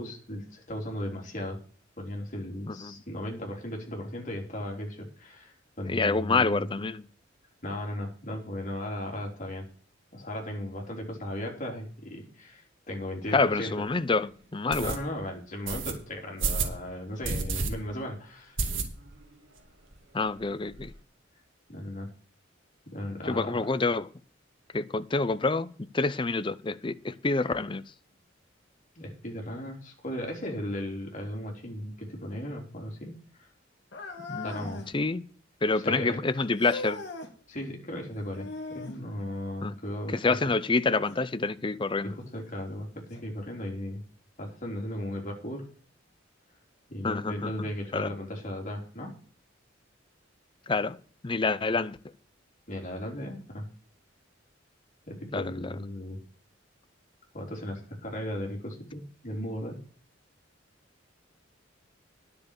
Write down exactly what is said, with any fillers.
se está usando demasiado. Ponían, no sé, el Ujú. noventa por ciento, ochenta por ciento y estaba, qué sé yo, Y algún con... malware también. No, no, no, no, porque no, ahora, ahora está bien. O sea, ahora tengo bastantes cosas abiertas y tengo veintidós Claro, por pero en su ciento momento, un No, malware. no, no, en el momento estoy grabando, a, no sé, en una semana. Ah, ok, ok, ok. No, no, no. No, no, Yo, por ejemplo, un ah, juego tengo, que co- tengo comprado trece minutos. Sp- Speedrunners. Speedrunners, ¿cuál era? ¿Ese es el del el guachín que es tipo negro o algo así? Ah, Mm, no. sí, pero Sí, poner que es, es multiplayer. sí, sí, creo que ya sé cuál es. Es uno Ah, que, va- que se va que, haciendo chiquita la pantalla y tenés que ir que corriendo. justo acá, lo que tenés que ir corriendo y estás haciendo, haciendo como un parkour y no te, no te tenés que llevar la Claro, pantalla de atrás, ¿no? claro, ni la de adelante. Ni a la de adelante, ah. Es tipo Claro, claro. el. Cuando estás en las carreras del Microsoft, del Murray.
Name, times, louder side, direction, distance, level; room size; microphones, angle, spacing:
voice 1, 0.0-1.6 2.0-6.7 7.6-9.7 10.1-13.8 14.8-18.6 21.7-22.1 22.9-23.7 28.9-33.5 34.4-34.8 35.8-36.2 37.5-40.4 42.0-44.0 44.4-45.7 46.9-49.1 52.7-53.7 55.1-56.2 57.3-59.8, left 1 dB, 40° left, 3.8 m, -36 dB
voice 2, 2.7-3.0 5.9-7.0 13.3-14.9 20.1-20.9 23.3-24.1 24.7-25.7 25.9-27.8 34.3-35.3 35.6-37.0 39.6-39.8 40.1-42.1 47.0-47.5 47.9-48.1 50.7-51.0 51.2-52.0 55.3-55.7, left 3 dB, 25° left, 0.6 m, -27 dB
sound 1, 13.3-13.4 13.9-14.0 14.7-15.0 15.7-15.9 16.4-16.8 17.2-17.7 18.0-18.1 18.6-19.2 19.6-19.7 19.9-20.0 20.3-20.9, right 4 dB, 85° right, 2.4 m, -30 dB
sound 2, 33.9-35.0 36.6-37.3 38.3-39.0 41.1-41.2 42.1-42.2 43.1-43.2, left 3 dB, 60° left, 2.4 m, -39 dB
10.5 x 6.8 x 6.6 m
head